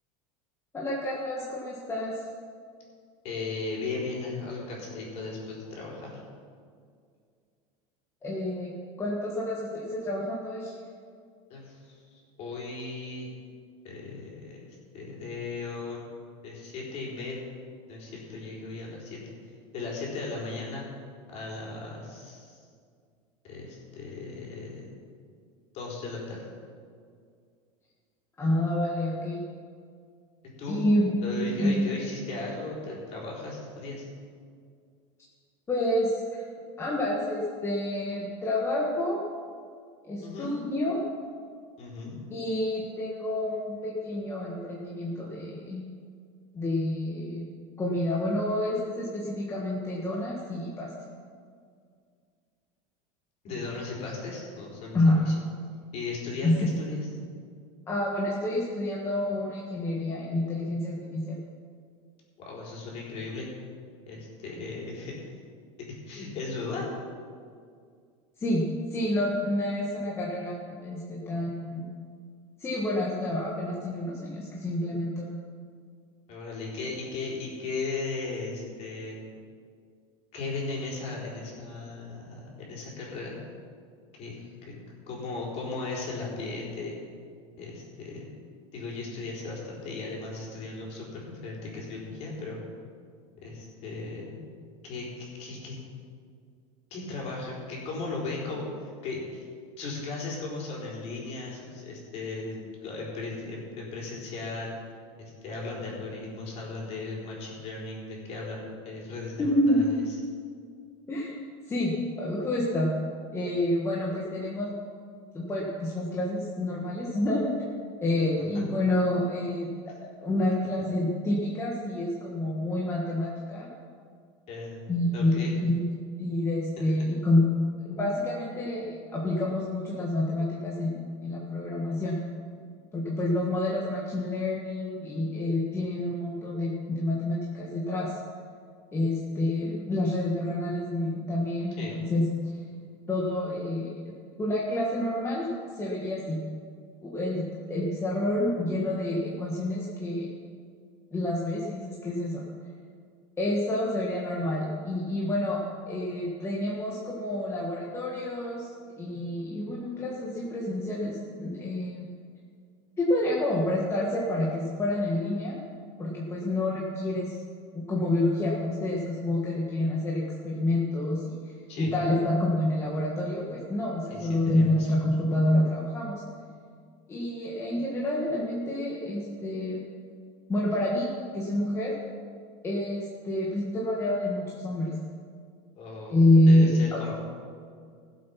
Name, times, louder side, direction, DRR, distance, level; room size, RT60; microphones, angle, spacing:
voice 1, 0.7-2.2 8.2-10.7 28.4-29.4 30.7-31.1 31.6-31.8 35.7-36.1 36.8-39.2 40.1-41.0 42.3-45.8 46.5-47.5 47.8-50.9 54.9-55.2 56.4-56.7 57.9-61.3 68.4-68.6 68.9-71.9 72.6-75.3 109.4-109.8 111.1-111.3 111.7-112.9 113.3-114.7 115.3-117.5 118.0-119.9 120.2-123.7 124.9-125.8 126.2-127.4 127.8-132.2 132.9-138.1 138.9-142.3 143.1-144.1 144.4-145.5 145.7-146.4 147.0-150.3 151.1-152.4 153.4-155.6 155.9-162.1 163.0-165.6 166.0-167.3 167.7-171.4 171.8-176.2 177.1-179.8 180.5-181.1 181.3-181.9 182.6-184.9 186.1-187.0, left 1 dB, 15° left, -4 dB, 1.5 m, -28 dB
voice 2, 3.2-6.2 11.5-13.3 13.8-14.5 14.9-16.0 16.4-17.4 17.9-19.2 19.7-20.8 21.3-22.6 23.4-24.9 25.7-26.4 30.6-30.8 31.2-34.1 40.2-40.5 41.8-42.2 53.4-55.3 55.9-57.1 62.4-63.5 64.1-65.3 65.9-66.9 76.3-79.3 80.3-83.4 84.2-84.4 84.7-84.8 85.1-86.9 87.6-88.3 88.7-92.6 93.4-94.4 94.8-95.8 96.9-99.4 99.8-104.7 105.2-110.2 118.5-118.7 124.5-124.8 125.1-125.5 141.8-142.0 171.7-171.9 174.1-175.0 185.8-186.2 186.5-187.2, left 3 dB, 40° left, -3 dB, 4.2 m, -36 dB
17.0 x 7.8 x 5.9 m, 2.2 s
supercardioid pair, 150°, 16 cm